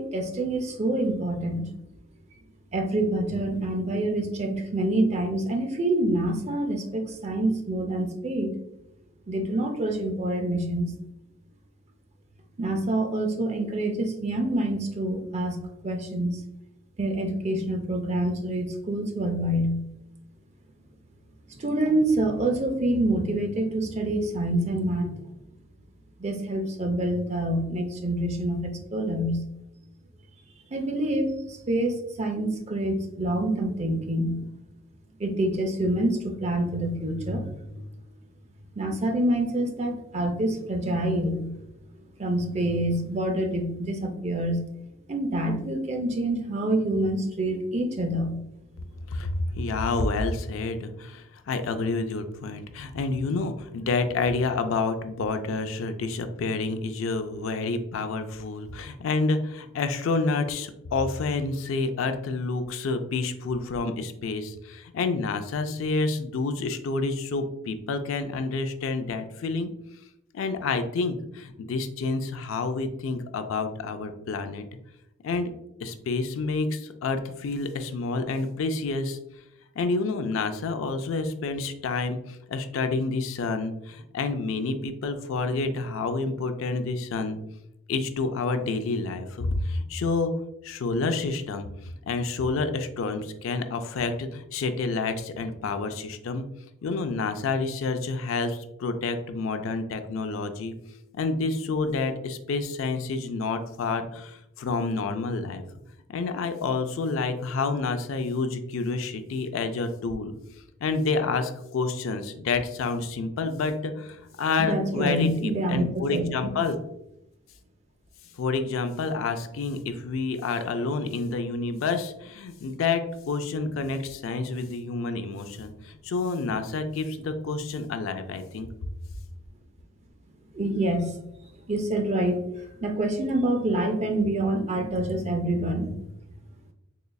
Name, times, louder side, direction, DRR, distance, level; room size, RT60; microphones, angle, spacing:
voice 1, 0.0-1.7 2.7-8.5 9.3-10.9 12.6-16.4 17.0-19.8 21.5-25.1 26.2-29.4 30.7-34.4 35.2-37.6 38.8-41.5 42.2-44.6 45.1-48.3 114.7-116.3 130.5-131.1 131.7-132.4 132.8-136.0, right 1 dB, 35° right, 4 dB, 0.5 m, -26 dB
voice 2, 49.1-69.7 70.3-74.6 75.2-75.5 75.8-79.2 79.8-87.4 87.9-90.3 90.6-96.4 96.8-100.8 101.1-105.6 106.1-110.3 110.8-116.8 118.4-128.7, left 3 dB, 85° left, 8 dB, 0.4 m, -29 dB
3.8 x 3.1 x 2.2 m, 0.83 s
head